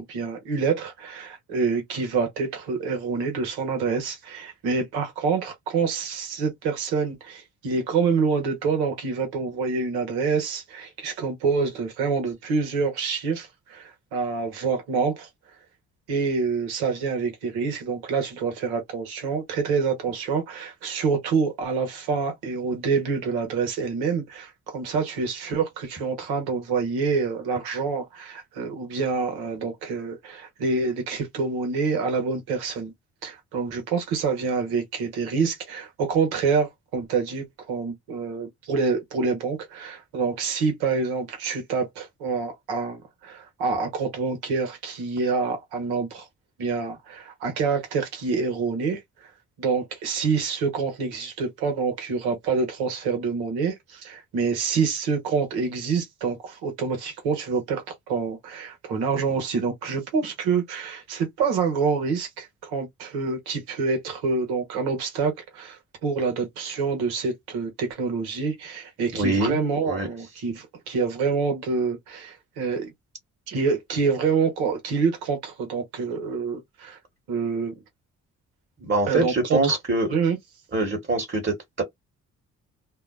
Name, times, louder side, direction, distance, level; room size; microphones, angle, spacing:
voice 1, 0.1-15.3 16.1-32.9 33.2-46.3 46.6-49.3 49.6-72.9 73.5-77.0 77.3-77.7 79.1-79.8 80.1-80.4, right 5 dB, 85° right, 1.1 m, -27 dB
voice 2, 69.1-69.6 69.9-70.1 78.8-80.1 80.7-81.8, right 2 dB, 30° right, 1.2 m, -24 dB
2.5 x 2.1 x 2.3 m
hypercardioid pair, 45°, 36 cm